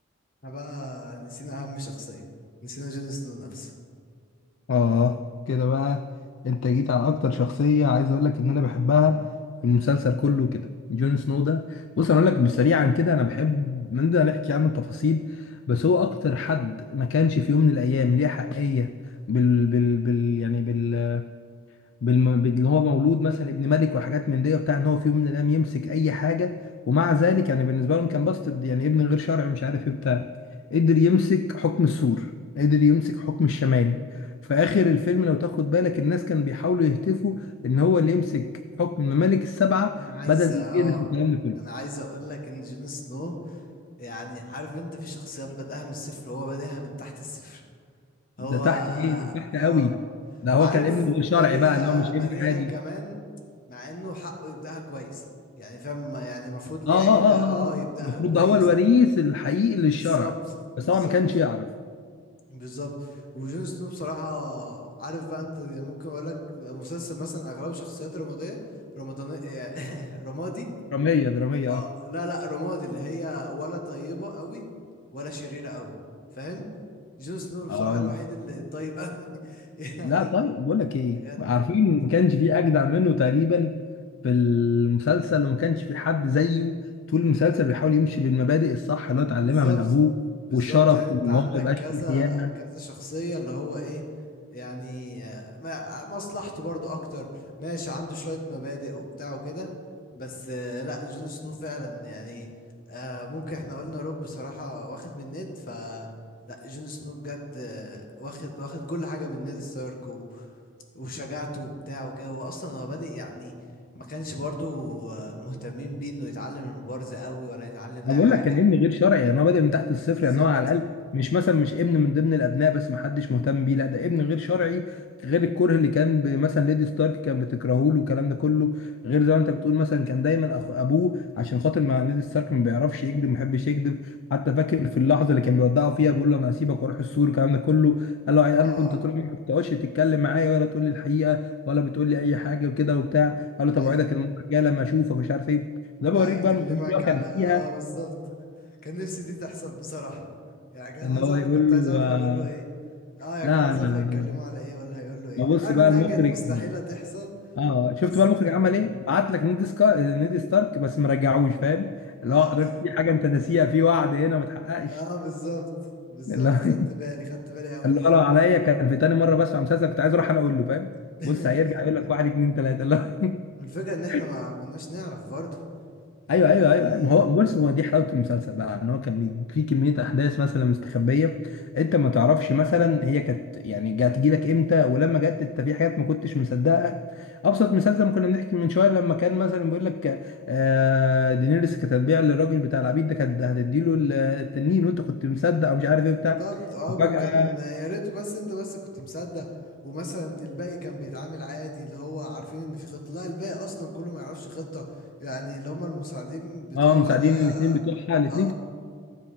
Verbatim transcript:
احنا بقى نسينا اهم شخصية، نسينا جون سنو نفسه. اه كده بقى، انت جيت على اكتر شخصيه عايز اقول لك ان انا بحبها في المسلسل كله كده، جون سنو ده. بص انا اقول لك مش سريعا كده، انا بحب نقدر نحكي عنه التفاصيل، بس هو اكتر حد ما كانش في يوم من الايام ليه حقيه بال بال بال يعني بال بالم... بان هو مولود مثلا ابن ملك وحاجات من دي وبتاع، ان هو في يوم من الايام يمسك اي حاجه. ومع ذلك يعني بالنسبه لهم كان باسترد، يعني ابن غير شرعي مش عارف ايه بتاع، قدر يمسك حكم السور، قدر يمسك حكم الشمال. في اخر الفيلم لو تاخد بالك الناس كانوا بيحاولوا يهتفوا ان هو اللي يمسك حكم الممالك السبعه انا بدل عايز ايديس اه والكلام ده كله. انا عايز اقول لك ان جون سنو، يعني عارف انت في شخصيات بدأها من الصفر، هو بادئها من تحت الصفر. ده هو تحت ايه؟ ده تحت قوي. اه ده هو كان ابن وعارف غير شرعي بقى، اللي هو مش اريا ابن اريا عادي. كمان، مع انه حقه يبدأها كويس، يعني فاهم، يعني المفروض اه اه اه يحيى اه اه اه يبدأها المفروض ده هو كويس. الوريث الحقيقي للشرع، بالظبط بس هو ما كانش بالظبط يعرف. بالظبط. وجون سنو بصراحة، عارف بقى انت، ممكن اقول لك مسلسل مثلا اغلب شخصيات رمادية، رمضانية رمادي. دراميه دراميه اه. اه لا لا، رمادي اللي هي ولا طيبة قوي ولا شريرة قوي، فاهم. جون سنو بصراحة اه الوحيد اللي الطيب قوي لا يعني. طيب بقول لك ايه، يعني عارفين ما كانش في اجدع منه تقريبا في المسلسل، وما كانش في حد زيه طول المسلسل بيحاول يمشي بالمبادئ الصح اللي هو اتعلمها من بالظبط ابوه، بالظبط. يعني والشرف، انت وان هو ما عندك يبقاش فيه كذا خيانه. كذا شخصية اللي هو ايه، يعني آه، ما- مصلحته برضو اكتر، ماشي عنده شوية مبادئ وبتاع وكده، بس آه، لا جون سنو فعلا يعني. آه، ممكن احنا قلنا روب بصراحة واخد من نيد، ف لا جون سنو بجد آه، واخد واخد كل حاجة من نيد ستارك، و- وشجاعته وبتاع وكده. هو اصلا هو بادئ يعني، ما كانش برضو آه، مهتمين بيه انه يتعلم المبارزة قوي ولا يتعلم انا اي بقول لك كان حاجة. ابن غير شرعي، يعني هو بادئ من تحت الصفر، يعني هو على بالظبط الاقل مش مثلا مش ابن من ضمن الابناء بس ما حدش مهتم بيه، لا ده ابن غير شرعي. غير الكره اللي كان ب- مثلا ليدي ستارك كان بتكرهه له والكلام ده كله. غير زي ما انت بتقول مثلا كان دايما أخ- ابوه عشان خاطر مع ليدي ستارك ما بيعرفش يكذب، ما بيحبش يكذب. حتى فاكر في اللحظه اللي كان بيودعه فيها بيقول له انا هسيبك واروح السور والكلام ده كله، قال له قال له انت اه. طول عمرك ما بتقعدش تتكلم معايا ولا تقول لي الحقيقه ولا بتقول لي اي حاجه وكده وبتاع، قال له طب اوعدك ايوه، المره الجايه لما اشوفك مش عارف ايه. ده بوريك بقى المغامره اللي هو هكلمك كان على اه فيها. بالظبط. كان نفسي دي تحصل بصراحة، يعني كان ان عايز هو اعرف، كنت عايز يقول له اعرف هيقول له آه، ايه. اه يعني كان لا عايز اعرف لا هيتكلموا على ايه ولا هيقول له ما ايه، بص رغم بقى انها كانت المخرج. مستحيلة تحصل. اه شفت بقى بس المخرج عمل ايه؟ بعت لك نيد سكار نيد ستارك بس ما رجعوش، فاهم؟ اللي هو اه حضرتك في حاجه انت ناسيها، في وعد هنا ما اتحققش. اه بالظبط اللي بالظبط، هو خدت بالي خدت بالي قوي اللي هو لو يعني. عليا كان في تاني مره بس على المسلسل كنت عايز اروح انا اقول له، فاهم؟ بص هيرجع يقول لك واحد اتنين تلاته، اللي هو الفكرة ان احنا ما كناش نعرف برضه ايوه ايوه ايوه أيوة. ما يعني. هو بص هو دي حلاوه المسلسل بقى، ان هو كان بي- في كميه احداث مثلا مستخبيه، انت ما تعرفش مثلا هي كانت يعني جات تجي لك امتى، ولما جت انت في حاجات ما كنتش مصدقها. ابسط مثال زي ما كنا بنحكي من شويه لما كان مثلا بيقول لك آه دينيريس كانت هتبيع للراجل بتاع العبيد ده، كانت هتديله التنين وانت كنت مصدق او مش عارف ايه بتاع. بالظبط اه، وكان وفجاه يا ريت بس انت بس كنت مصدق، ومثلا الباقي كان بيتعامل عادي، اللي هو عارفين ان في خطه، لا الباقي اصلا كله ما يعرفش خطه، يعني اللي هم المساعدين اه بتوعها مساعدين الاثنين ده. بتوعها الاثنين اه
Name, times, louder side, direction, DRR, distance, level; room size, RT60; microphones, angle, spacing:
voice 1, 0.4-2.2 2.6-3.7 39.9-41.0 41.6-43.6 44.0-47.6 48.4-49.9 50.5-50.9 51.3-53.2 53.7-55.2 55.6-58.6 59.9-60.3 60.8-61.2 62.5-68.6 68.9-70.7 71.7-74.6 75.1-76.0 76.4-76.6 77.2-80.3 81.1-81.5 89.6-89.9 90.5-94.0 94.5-99.7 100.1-102.5 102.9-106.1 106.5-110.5 110.9-113.6 113.9-118.6 120.2-120.5 138.6-139.0 143.7-144.1 146.1-148.1 148.8-150.3 150.7-151.4 151.7-152.6 153.2-157.3 158.0-158.1 158.4-158.8 162.3-162.7 164.8-165.7 166.1-167.9 171.2-171.8 173.6-175.6 176.3-177.3 196.4-199.5 199.8-207.8 208.3-208.5, left 1 dB, 40° left, 3 dB, 1.4 m, -35 dB
voice 2, 4.7-5.2 5.5-6.1 6.4-9.3 9.6-18.9 19.3-21.2 22.0-26.5 26.9-30.3 30.7-32.3 32.6-38.5 38.8-41.6 48.4-50.0 50.4-52.7 56.9-60.3 60.8-61.7 70.9-71.8 77.7-78.1 80.0-83.7 84.2-86.8 87.1-90.1 90.5-92.5 118.1-120.9 121.1-145.7 146.0-147.6 151.0-152.5 153.4-154.4 155.4-156.7 157.6-161.9 162.2-165.0 166.3-166.9 167.8-170.9 171.2-173.4 174.1-174.2 176.3-196.4 197.0-197.5 206.8-208.5, left 6 dB, 65° left, 10 dB, 0.3 m, -22 dB
14.5 x 7.2 x 5.5 m, 2.1 s
head